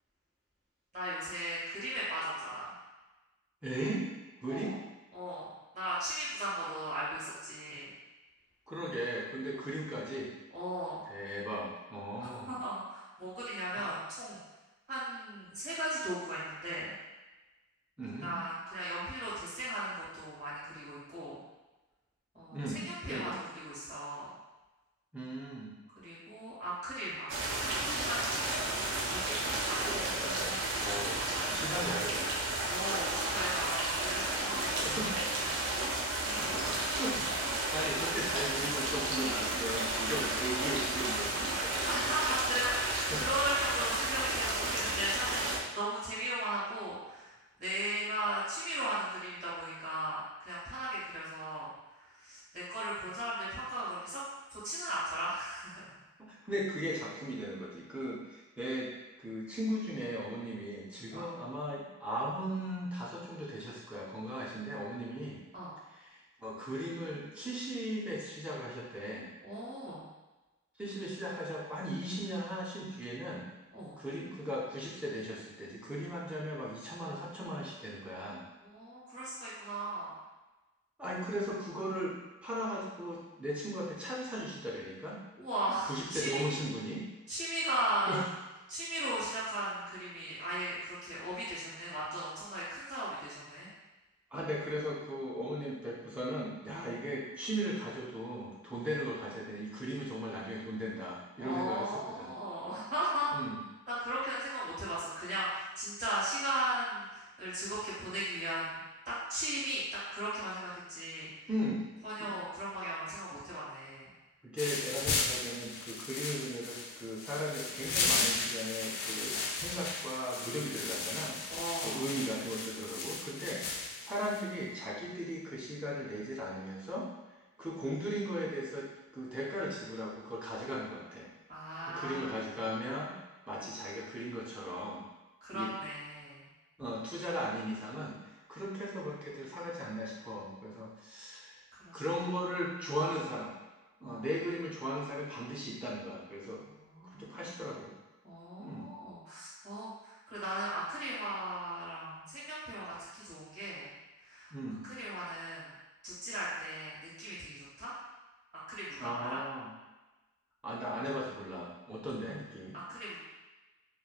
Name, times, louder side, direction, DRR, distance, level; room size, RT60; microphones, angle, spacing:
voice 1, 0.9-2.7 4.5-4.7 5.1-7.9 9.5-9.6 10.5-11.0 12.2-14.4 14.9-16.9 18.2-21.4 22.3-24.3 25.9-28.7 29.0-29.8 30.8-31.0 32.7-35.9 36.6-36.7 41.8-47.3 47.6-51.7 51.9-54.2 54.5-56.0 61.1-61.3 65.5-65.7 69.4-70.0 73.7-73.9 78.6-80.1 85.4-86.5 87.3-88.2 88.7-93.7 96.7-96.9 98.7-98.9 101.4-103.3 103.9-111.5 112.0-114.1 121.5-122.0 131.5-132.4 135.4-136.4 141.8-142.0 144.0-144.3 146.5-147.4 148.2-153.9 154.2-154.5 154.8-155.7 156.0-157.9 158.7-159.4 162.9-163.2, right 1 dB, 40° right, -11 dB, 1.5 m, -37 dB
voice 2, 3.6-4.1 4.4-4.8 8.7-10.3 11.1-12.5 13.8-13.9 18.0-18.3 22.5-23.3 25.1-25.7 29.4-32.6 34.8-35.1 36.4-36.6 36.9-42.0 43.1-43.2 56.2-65.4 66.1-69.3 70.8-73.5 74.0-78.5 81.0-82.2 82.4-85.2 85.9-87.1 88.0-88.2 94.3-102.3 103.3-103.5 111.5-111.8 112.2-112.3 114.4-121.4 121.8-127.1 127.6-128.9 129.1-131.3 131.8-133.1 133.5-135.1 135.5-135.7 136.8-138.2 138.5-141.6 141.9-143.5 144.0-146.6 147.1-147.9 148.6-148.9 154.5-154.9 159.0-159.7 160.6-162.8, equal, 5° right, -5 dB, 0.5 m, -38 dB
sound 1, 27.3-45.6, right 2 dB, 75° right, 0.5 m, -33 dB
sound 2, 114.6-124.4, left 3 dB, 55° left, 0.4 m, -36 dB
3.0 x 2.2 x 2.3 m, 1.1 s
head